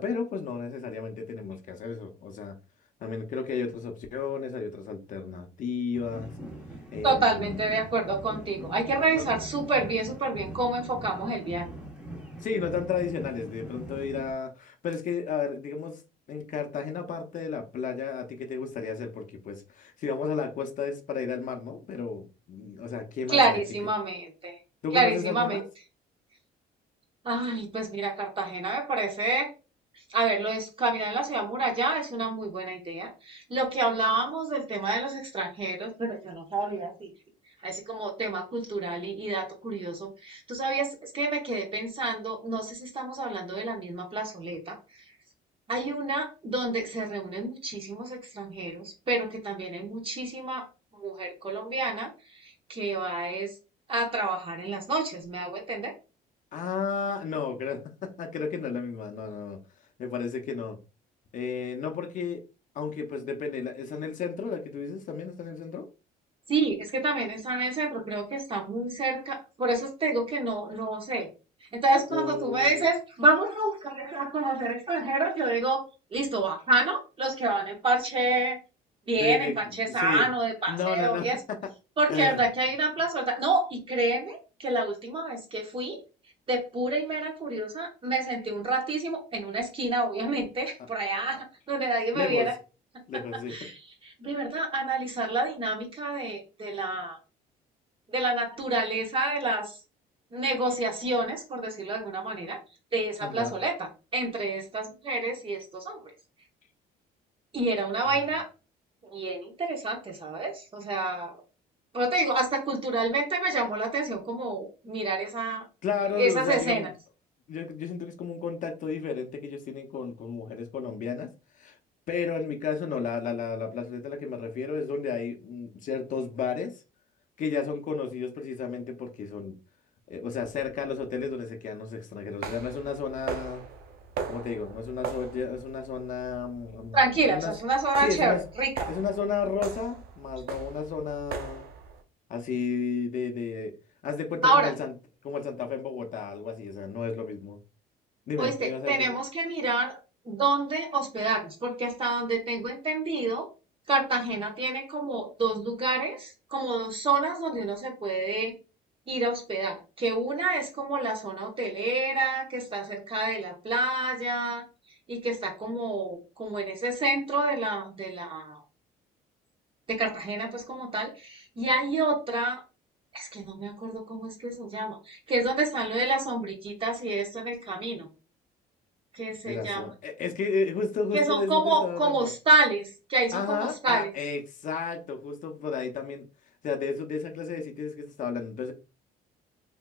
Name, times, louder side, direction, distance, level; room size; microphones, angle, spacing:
voice 1, 0.0-2.6 3.0-6.3 6.9-7.6 8.9-9.2 12.4-16.0 16.3-23.6 24.8-25.6 56.5-59.6 60.0-60.8 61.3-62.4 62.7-65.9 72.1-72.8 79.1-80.3 80.7-81.7 82.1-82.4 92.1-92.5 93.1-93.7 103.2-103.5 108.0-108.2 115.8-116.9 117.5-121.3 121.6-121.8 122.1-126.8 127.4-129.6 130.1-133.6 134.3-137.5 138.0-138.4 138.9-141.7 142.3-143.7 144.0-144.9 145.2-147.6 148.3-149.2 179.4-182.3 183.3-186.3 186.6-188.7, left 6 dB, 50° left, 0.6 m, -32 dB
sound 1, 5.9-14.3, right 1 dB, 5° right, 0.9 m, -42 dB
voice 2, 7.0-11.7 23.3-24.6 24.9-25.6 27.2-29.5 30.1-37.1 37.6-44.8 45.7-50.7 51.0-52.1 52.4-53.5 53.9-55.9 66.5-71.3 71.7-75.8 76.1-78.6 79.1-81.4 82.0-86.0 86.5-92.5 93.5-93.8 94.2-97.2 98.1-99.7 100.3-102.6 102.9-106.0 107.5-108.5 109.1-111.3 111.9-115.7 116.2-116.9 136.9-138.7 144.4-144.7 148.4-150.0 150.3-153.5 153.9-158.5 159.1-164.6 165.1-168.6 169.9-172.6 173.1-178.1 179.1-179.9 181.1-184.1, right 2 dB, 30° right, 1.0 m, -28 dB
sound 2, 130.4-131.3 132.4-142.0, right 6 dB, 65° right, 0.6 m, -40 dB
3.5 x 2.7 x 2.2 m
cardioid pair, 110°, 17 cm